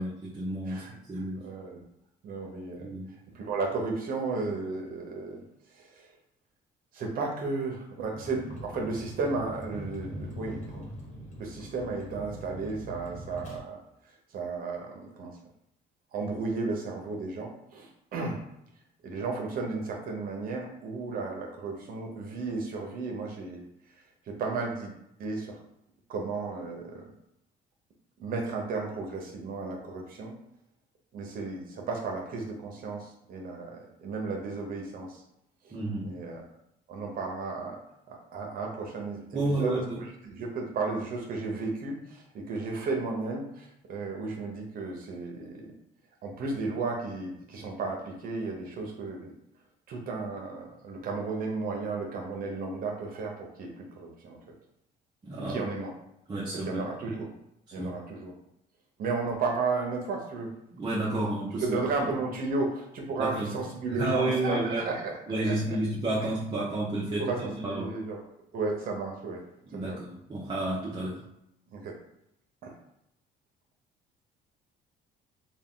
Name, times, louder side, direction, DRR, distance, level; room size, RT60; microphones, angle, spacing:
voice 1, 0.0-1.5 2.8-3.1 35.7-36.1 39.3-40.0 47.6-47.7 55.2-55.7 56.3-56.9 57.8-57.9 60.7-61.8 63.2-63.5 63.9-64.8 65.3-67.9 69.7-71.2, right 2 dB, 25° right, -7 dB, 0.8 m, -31 dB
voice 2, 0.7-1.8 2.2-2.9 3.3-5.4 5.7-6.1 6.9-10.8 11.4-13.8 14.3-15.4 16.1-18.4 19.0-23.7 24.3-24.9 25.2-25.6 26.1-27.0 28.2-30.3 31.1-35.2 35.6-35.8 36.0-36.4 36.9-37.8 38.1-39.7 40.2-45.7 46.2-49.3 49.9-54.4 55.4-55.9 56.5-57.3 57.7-58.4 59.0-60.5 61.1-61.2 61.6-65.1 65.4-65.8 67.1-68.2 68.5-69.4 69.9-70.0 71.7-71.9 72.6-72.7, right 3 dB, 60° right, 1 dB, 0.9 m, -34 dB
Vehicle, 8.1-13.6, equal, 45° left, 1.3 m, -42 dB
3.6 x 2.3 x 3.7 m, 0.80 s
cardioid pair, 110°, 17 cm